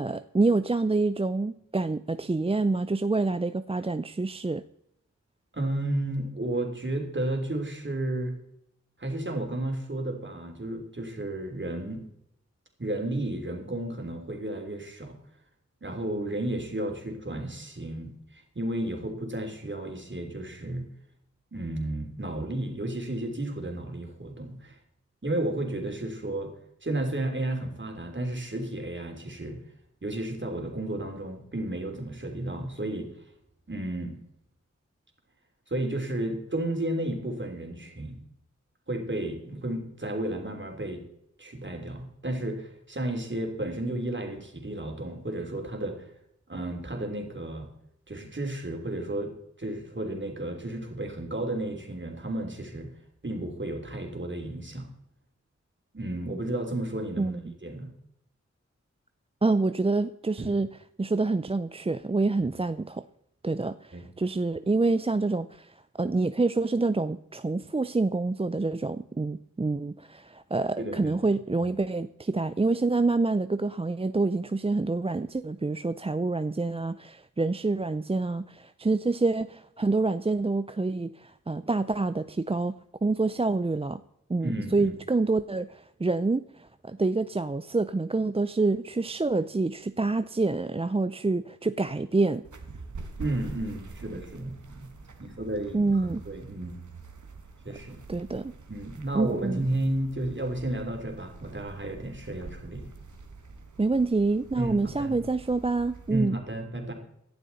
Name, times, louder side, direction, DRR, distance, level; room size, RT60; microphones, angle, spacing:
voice 1, 0.0-4.6 57.2-57.4 59.4-60.7 61.0-63.0 63.4-82.7 83.0-84.0 84.3-92.4 95.7-96.2 98.1-98.5 99.1-99.6 103.8-106.4, right 3 dB, 20° right, 12 dB, 0.5 m, -27 dB
voice 2, 5.5-8.4 9.0-12.0 12.8-15.2 15.8-20.9 21.5-24.8 25.2-26.5 26.8-29.6 30.0-33.1 33.7-34.2 35.7-38.2 38.9-41.0 41.4-46.1 46.5-47.7 48.1-52.9 53.2-54.9 55.9-57.4 57.6-57.9 60.4-60.6 63.9-64.0 70.8-71.2 71.6-71.7 84.4-84.9 93.2-94.9 95.2-96.8 97.6-98.0 98.7-102.9 104.6-105.2 106.1-106.9, right 1 dB, 40° right, 3 dB, 3.3 m, -32 dB
sound 1, 92.4-106.2, right 3 dB, 85° right, 1.6 m, -45 dB
17.0 x 11.5 x 4.1 m, 0.76 s
cardioid pair, 45°, 29 cm